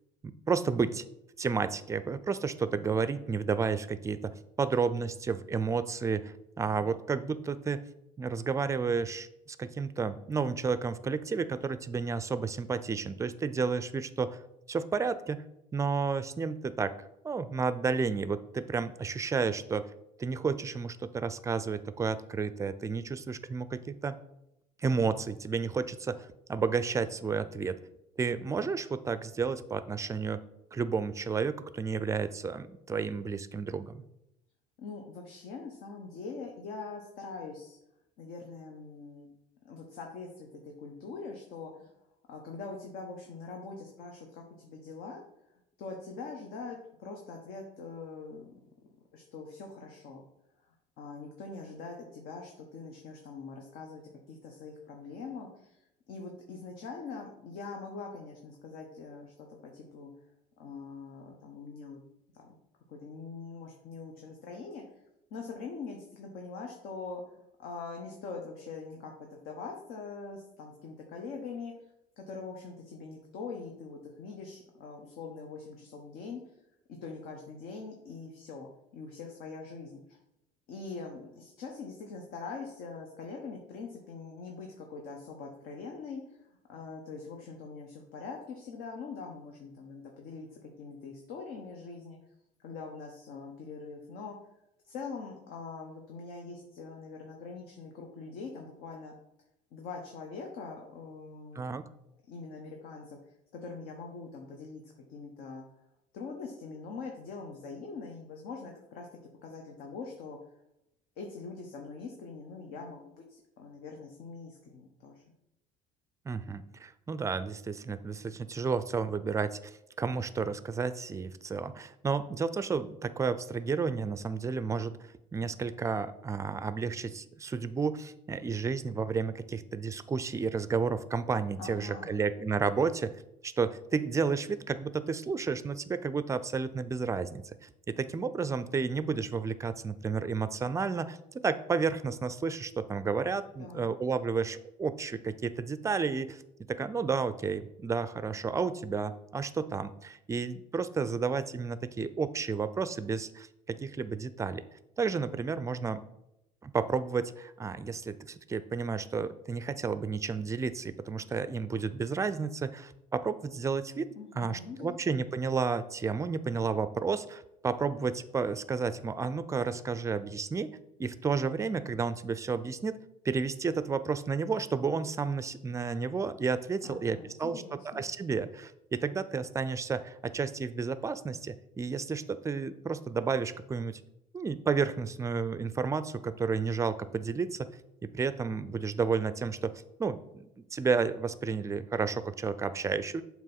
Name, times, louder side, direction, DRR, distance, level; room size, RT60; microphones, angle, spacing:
voice 1, 0.2-1.0 1.4-7.8 8.2-14.4 14.7-15.4 15.7-16.9 17.2-19.9 20.2-24.2 24.8-27.8 28.2-30.4 30.7-34.0 101.6-101.8 116.3-124.9 125.3-133.2 133.4-141.2 141.4-146.4 146.7-154.6 155.0-156.0 156.6-164.1 164.4-170.7 171.0-184.0 184.3-187.7 188.0-189.7 190.0-193.2, right 5 dB, 20° right, 14 dB, 0.4 m, -31 dB
voice 2, 34.8-37.8 38.2-39.3 39.6-41.9 42.3-45.2 45.8-48.5 49.1-50.2 51.0-54.0 54.3-55.8 56.1-60.1 60.6-62.0 62.3-62.5 62.9-64.8 65.3-71.7 72.2-76.4 76.9-78.7 78.9-80.2 80.7-86.4 86.7-92.2 92.6-94.4 94.9-99.1 99.7-101.7 102.3-103.2 103.5-105.6 106.1-109.1 109.4-110.4 111.2-115.2 131.6-132.2 143.6-144.0 164.2-165.0 176.8-178.1, left 4 dB, 70° left, 1 dB, 1.1 m, -43 dB
7.3 x 3.0 x 5.9 m, 0.84 s
supercardioid pair, 110°, 16 cm